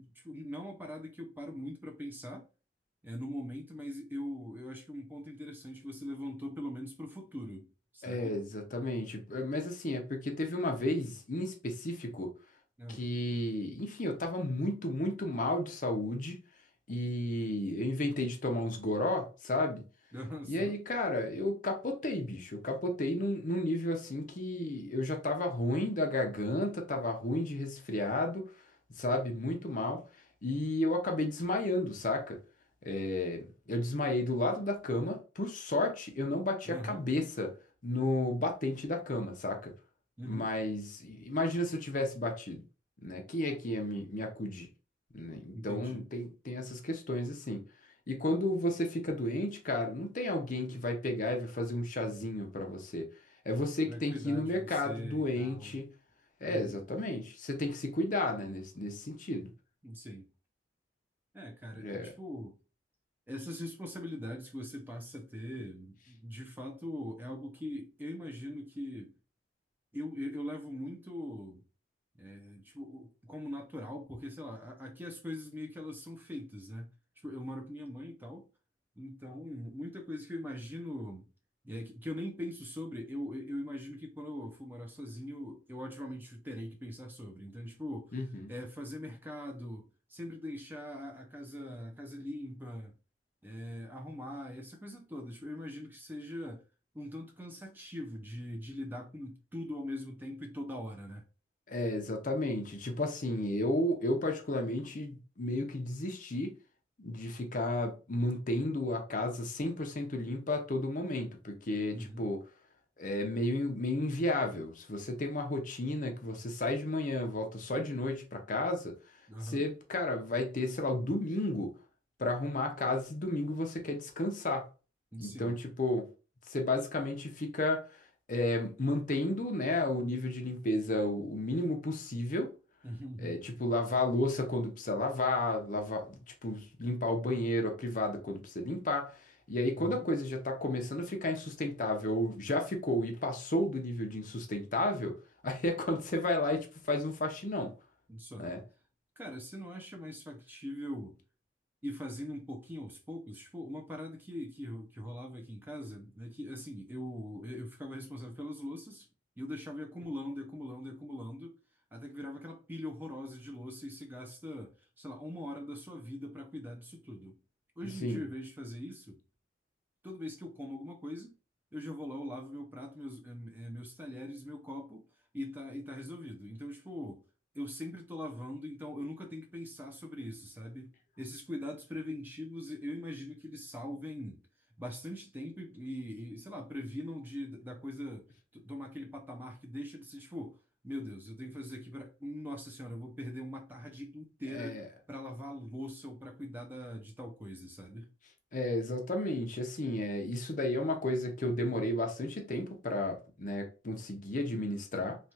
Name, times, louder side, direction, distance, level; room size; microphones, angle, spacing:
voice 1, 0.0-2.5 3.0-8.4 12.8-13.0 20.1-20.8 36.7-37.0 40.2-40.5 45.5-46.0 53.8-55.8 56.5-56.8 59.8-60.3 61.3-62.6 63.3-69.2 69.9-71.6 72.2-76.9 77.2-78.5 79.0-81.3 81.6-88.2 88.5-92.9 93.4-96.6 96.9-101.2 111.9-112.3 119.3-119.7 125.1-125.6 132.8-133.4 139.8-140.1 148.1-148.5 149.2-151.2 151.8-159.1 159.4-161.6 161.9-167.4 167.8-169.2 170.0-171.3 171.7-175.0 175.3-177.2 177.5-184.4 184.8-190.6 190.8-194.8 195.1-198.1, left 1 dB, 10° right, 0.4 m, -42 dB
voice 2, 8.0-12.3 12.9-16.4 16.9-19.8 20.5-28.5 29.0-30.0 30.4-32.4 32.8-37.5 37.8-39.7 40.2-42.6 43.0-44.7 45.1-47.6 48.1-53.1 53.5-55.9 56.4-59.5 61.7-62.1 88.1-88.5 101.7-106.5 107.0-112.4 113.0-118.9 119.4-121.7 122.2-124.7 125.2-126.1 126.5-127.8 128.3-132.5 133.2-139.2 139.5-145.1 145.4-147.7 148.4-148.6 168.0-168.2 194.5-194.8 198.5-205.2, left 1 dB, 45° left, 0.6 m, -33 dB
3.2 x 2.3 x 2.7 m
head